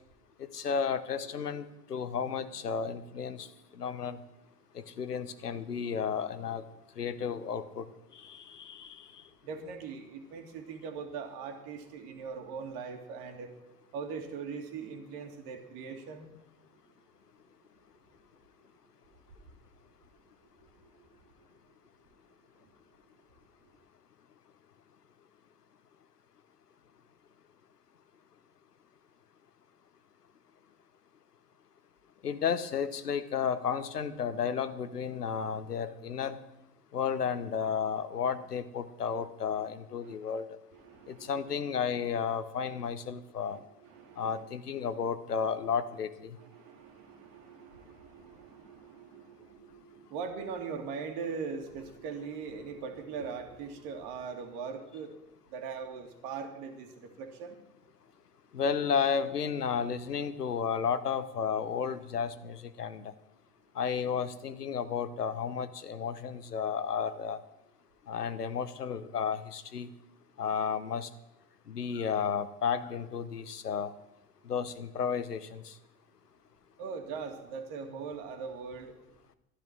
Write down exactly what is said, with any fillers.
It's a testament to how much uh, influence phenomenal experience can be uh, in a creative output. Definitely, it makes you think about the artist in your own life and how their stories influence their creation. It does. It's like a constant uh, dialogue between uh, their inner world and uh, what they put out uh, into the world. It's something I uh, find myself uh, uh, thinking about a lot lately. What been on your mind uh, specifically? Any particular artist or work that have sparked this reflection? Well, I've been uh, listening to a lot of uh, old jazz music, and I was thinking about uh, how much emotions uh, are uh, and emotional uh, history uh, must be uh, packed into these uh, those improvisations. Oh, jazz, that's a whole other world.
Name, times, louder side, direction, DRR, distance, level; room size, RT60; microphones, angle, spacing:
voice 1, 0.5-3.5 3.7-4.2 4.7-6.6 7.0-7.9 8.1-9.1 32.2-36.4 36.9-40.5 41.1-43.6 44.2-46.4 58.5-63.1 63.7-67.4 68.1-69.9 70.4-71.1 71.7-73.9 74.4-75.7, left 7 dB, 90° left, 13 dB, 1.0 m, -33 dB
voice 2, 9.4-13.5 13.9-16.3 20.6-21.1 39.1-40.2 40.7-41.6 43.5-44.5 46.4-55.2 55.5-57.6 76.8-78.9, right 5 dB, 55° right, 5 dB, 2.4 m, -41 dB
13.5 x 11.5 x 6.1 m, 0.89 s
hypercardioid pair, 80°, 46 cm